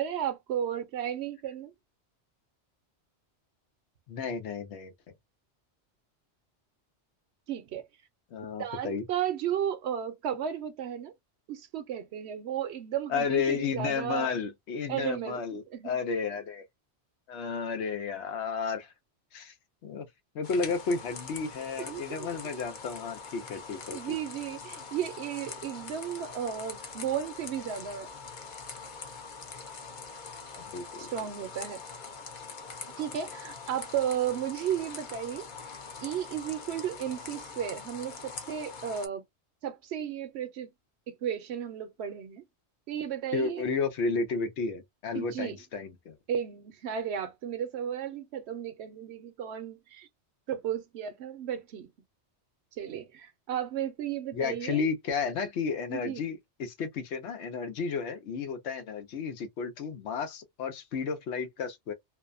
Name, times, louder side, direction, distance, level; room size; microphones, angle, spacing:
voice 1, 0.0-1.7 7.5-7.9 8.6-11.1 11.5-14.3 14.9-15.4 15.7-15.9 21.8-22.3 23.9-28.1 31.0-31.8 32.8-35.5 36.0-39.2 39.6-40.7 41.1-42.4 42.9-43.6 45.1-45.6 46.3-50.1 50.5-51.9 52.8-54.9 55.9-56.2, right 9 dB, 75° right, 0.9 m, -34 dB
voice 2, 4.1-4.9 8.3-9.0 13.1-16.6 17.3-18.9 19.3-19.5 19.8-20.1 20.3-24.2 30.5-31.1 43.3-46.2 54.3-61.9, left 5 dB, 85° left, 1.0 m, -32 dB
sound 1, 20.4-39.1, left 5 dB, 50° left, 0.7 m, -43 dB
2.6 x 2.1 x 2.4 m
omnidirectional pair, 1.1 m